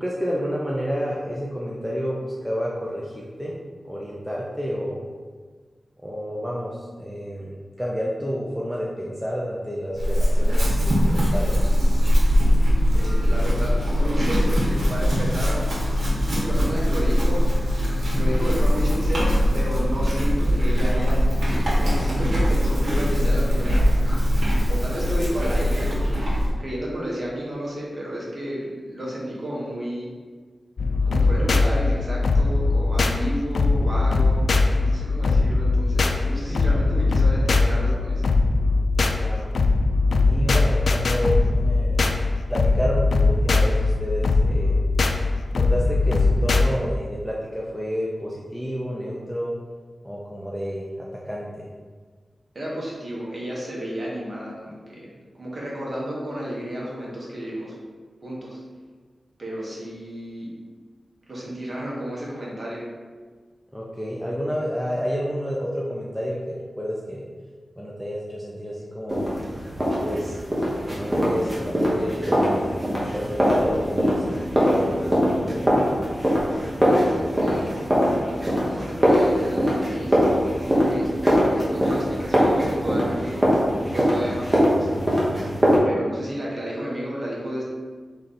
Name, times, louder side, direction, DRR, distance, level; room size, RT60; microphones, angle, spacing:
voice 1, 0.0-3.6 3.8-5.0 6.0-11.6 39.1-39.5 40.3-42.0 42.5-44.8 45.5-49.6 50.0-50.8 51.3-51.7 63.7-67.2 67.8-69.3 70.0-70.4 70.8-75.7, equal, 5° right, -5 dB, 0.5 m, -29 dB
Chewing mastication / Livestock farm animals working animals, 9.9-26.5, equal, 65° right, 1.4 m, -21 dB
voice 2, 12.9-15.7 16.2-17.5 18.1-21.2 21.7-23.9 24.7-26.0 26.6-30.1 31.0-34.5 34.8-38.2 52.5-57.8 58.2-58.6 59.4-60.5 61.3-62.9 76.8-77.7 78.4-83.6 83.8-85.0 85.8-87.6, equal, 40° right, -5 dB, 1.3 m, -32 dB
sound 1, 30.8-46.7, left 3 dB, 70° left, 0.3 m, -20 dB
sound 2, 69.1-85.8, equal, 20° right, 1.2 m, -22 dB
3.8 x 3.2 x 4.1 m, 1.5 s
wide cardioid pair, 110°, 0 cm